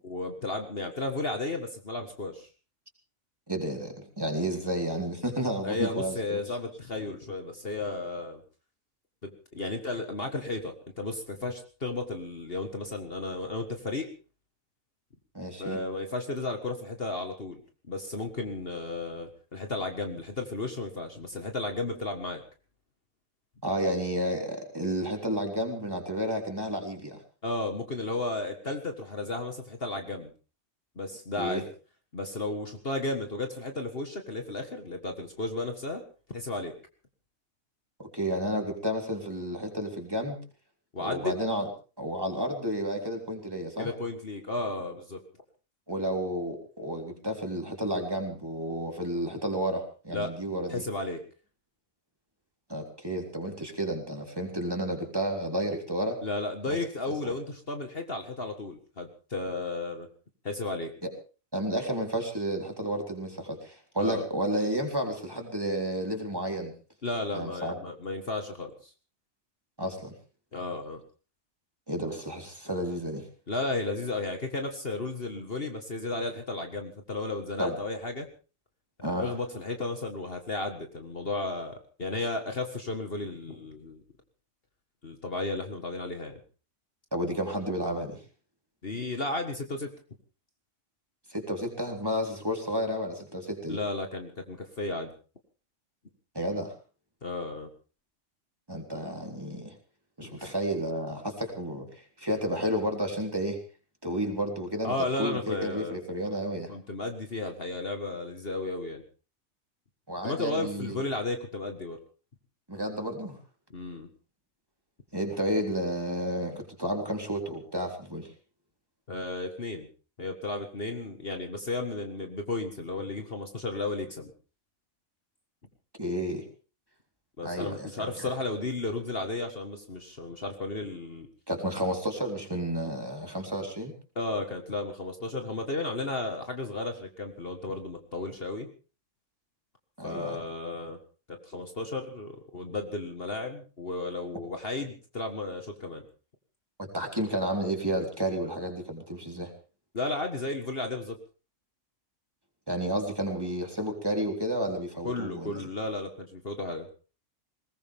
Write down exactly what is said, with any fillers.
وبتلعب يعني بتلعب فولي عاديه بس في ملعب سكواش. ايه ده، إيه ده؟ يعني ايه ازاي يعني؟ انا هي بص هي صعبة التخيل شوية بس هي بت... يعني انت معاك الحيطة، انت بص ما ينفعش تخبط ال... لو انت مثلا انا انا وانت في فريق، ماشي. آه، ما ينفعش ترزع على الكرة في الحيطة على طول، بس ممكن آه، الحيطة اللي على الجنب، الحيطة اللي في الوش ما ينفعش، بس الحيطة اللي على الجنب بتلعب معاك. اه يعني آه، الحته اللي على الجنب بنعتبرها كأنها لعيب يعني. اه ممكن اللي هو التالتة تروح رازعها مثلا في الحيطة اللي على الجنب، بس ده عادي. اوكي. بس لو شطها جامد وجت في الحيطة اللي في وشك اللي هي في الآخر اللي هي بتاعت السكواش بقى نفسها تحسب عليك. اوكي يعني انا لو جبتها مثلا في الحته اللي في الجنب وبعدين وعدت على وعلى الارض، يبقى كده البوينت ليا كده صح؟ بوينت ليك، اه بالظبط. ولو وجبتها في الحته اللي على الجنب وفي الحته اللي ورا، يعني دي لا ورا تحسب دي. عليك. اوكي، انت ما قلتش كده، انت انا فهمت ان انا لو جبتها دايركت ورا لا لا دايركت، او لو انت هتتحسب. شطها من الحيطه على الحيطه على طول هت هتحسب عليك. يعني من الاخر ما ينفعش الحته اللي ورا تلمسها خالص، ولا اه ولا ينفع بس لحد ليفل معين؟ لا لا يعني ما ما, صعب ما ينفعش خالص. اصلا. اه اه ايه ده، بس حاسسها لذيذه دي. لا لا هي لذيذه أوي. يعني كده كده نفس رولز الفولي بس هي زياده عليها الحيطه اللي على الجنب، فانت لو لو اتزنقت او طب. اي حاجه اه. اخبط في الحيطه مثلا وهتلاقي عدت الموضوع. يعني هي اخف شويه من الفولي ال- الطبيعيه اللي احنا متعودين عليها يعني. طب ودي كام حد بيلعبها دي؟ دي لا عادي ستة وستة. ستة وستة؟ ما أساس سكوار صغير أوي على ستة وستة لا دي. لا كان كانت مكفيه عادي. يا جدع. اه أنت يعني مش متخيل، أنا حاسك فيها تبقى حلو برضه عشان أنت إيه، طويل برضه وكده، أنت اه لا لا انا الطول كده كده بيفرق في الرياضة أوي يعني. كنت مأدي فيها الحقيقة، لعبة لذيذة أوي أوي يعني. كمان وعادي والله في يعني. الفولي العادية كنت مأدي برضه. بجد برضه؟ امم إيه أنت إيه اللي كنت بتلعبوا كام شوط وبتاع في الفولي؟ آه اتنين، هي بتلعب اتنين يعني، بس هي من ببوينتس اللي هو اللي يجيب خمستاشر الأول يكسب. أوكي. بس أنا أيوه يا مش عارف فهمت. الصراحة لو دي الرودز العادية عشان بس مش مش عارف قوانين ال... كانت من خمستاشر مش من آه، خمسة وعشرين؟ اه كانت لا من خمستاشر، هم تقريبا عاملينها حاجة صغيرة عشان الكامب اللي هو أنت برضه ما تطولش أوي. ف أيوه أيوه. كانت خمستاشر وتبدل ملاعب، ولو وحيد تلعب شوط كمان. والتحكيم كان عامل إيه فيها؟ الكاري والحاجات دي كانت بتمشي إزاي؟ لا لا عادي زي الفولي العادية بالظبط. يعني قصدي كانوا بيحسبوا الكاري وكده ولا بيفوتوه كله ولا كله ايه؟ لا لا لا ما كانش بيفوتوا حاجه.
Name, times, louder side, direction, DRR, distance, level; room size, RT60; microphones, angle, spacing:
voice 1, 0.0-2.5 5.6-8.4 9.2-14.1 15.6-17.6 17.9-22.4 27.4-30.3 31.0-31.7 32.1-36.0 36.3-36.7 40.9-41.4 43.8-45.2 50.1-50.3 50.7-51.2 56.2-60.1 60.4-60.9 64.0-64.3 67.0-68.9 70.5-71.0 73.5-78.3 79.0-84.0 85.0-86.4 88.8-89.9 93.7-95.1 97.2-97.7 100.3-100.5 104.8-106.0 106.7-109.0 110.2-112.0 113.7-114.1 119.1-119.9 120.2-124.3 127.4-131.3 134.2-138.7 140.0-141.0 141.3-146.0 149.9-151.2 155.0-156.9, left 2 dB, 45° left, 5 dB, 1.9 m, -33 dB
voice 2, 3.5-6.6 15.3-15.8 23.6-27.2 31.4-31.6 38.0-40.4 41.0-41.7 42.0-43.9 45.9-50.8 52.7-56.2 56.7-56.8 57.1-57.3 61.0-61.1 61.5-66.7 67.3-67.8 69.8-70.1 71.9-73.3 77.6-77.8 79.0-79.3 87.1-88.2 91.3-93.8 96.3-96.7 98.7-99.7 100.2-103.6 104.0-106.7 110.1-111.0 112.7-113.4 115.1-118.3 126.0-126.5 127.4-128.3 131.5-133.9 140.0-140.4 146.8-149.5 152.7-155.7, equal, 15° right, 2 dB, 3.7 m, -31 dB
21.0 x 19.0 x 3.6 m, 0.35 s
omnidirectional pair, 1.4 m